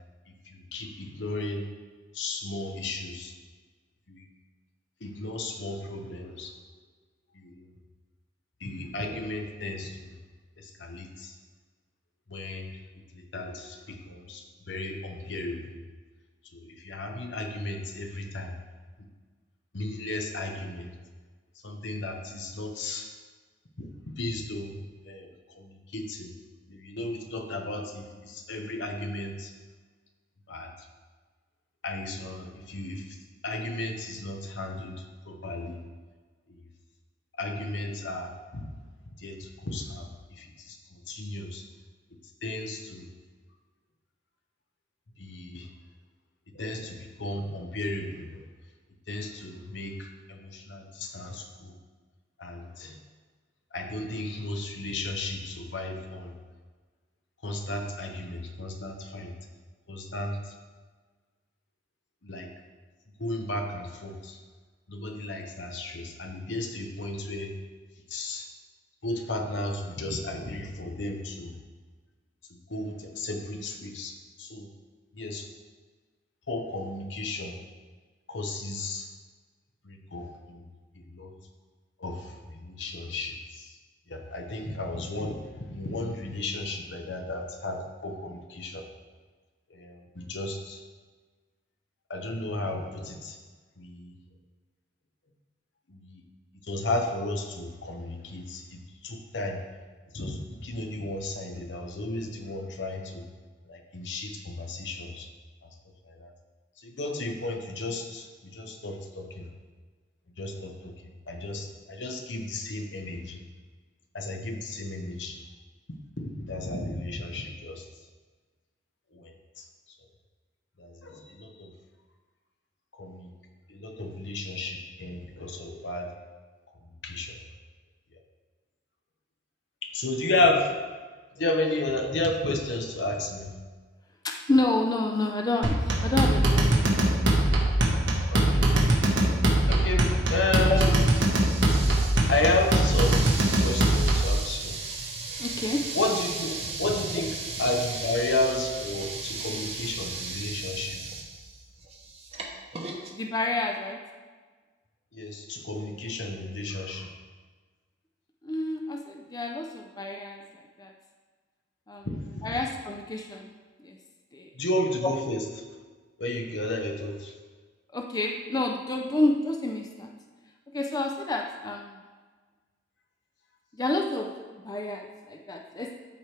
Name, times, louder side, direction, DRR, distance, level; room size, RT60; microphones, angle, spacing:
voice 1, 0.5-1.6 2.1-3.3 4.1-4.2 5.0-6.5 7.4-7.6 8.6-9.9 10.6-11.3 12.3-12.7 13.1-15.6 16.5-18.5 19.7-20.9 21.6-23.1 23.8-23.9 24.2-24.8 25.1-25.3 25.6-26.3 26.7-29.5 30.5-30.7 31.8-33.0 33.4-34.9 35.3-35.8 37.4-38.7 39.2-40.1 40.4-40.8 41.1-41.6 42.4-43.0 45.2-45.7 46.5-48.3 49.1-51.7 52.4-53.0 53.7-56.3 57.4-59.3 59.9-60.4 62.2-62.5 63.2-64.4 64.9-67.5 68.1-68.5 69.0-71.5 72.7-74.1 74.4-74.7 75.2-75.5 76.5-77.5 78.3-79.1 79.8-80.6 81.1-81.3 82.0-82.3 82.6-83.6 84.1-88.8 89.7-90.8 92.1-93.4 93.8-94.1 95.9-96.2 96.7-98.6 99.0-99.6 100.1-103.2 103.7-105.3 106.1-106.3 106.8-109.5 110.4-110.9 111.3-113.4 114.1-115.4 116.2-117.8 119.1-119.3 120.8-121.7 123.0-123.3 123.7-126.1 127.0-127.4 129.8-130.8 131.4-133.5 138.3-138.6 139.7-141.0 142.3-144.8 145.9-146.5 146.8-147.3 147.6-151.0 155.1-157.1 162.0-162.5 164.5-165.4 166.2-167.3, left 2 dB, 75° left, 3 dB, 0.9 m, -33 dB
voice 2, 134.2-136.9 140.7-140.9 145.4-145.8 147.1-147.2 153.1-154.0 158.4-160.9 161.9-162.1 162.4-163.5 163.8-164.0 164.3-164.5 165.0-165.1 167.9-170.1 170.7-172.0 173.7-174.3 174.6-175.9, left 2 dB, 20° left, 3 dB, 0.5 m, -29 dB
sound 1, 135.6-144.4, right 1 dB, 90° right, 1.4 m, -22 dB
sound 2, 140.8-153.1, right 3 dB, 35° right, 0.9 m, -36 dB
12.5 x 4.5 x 3.3 m, 1.4 s
head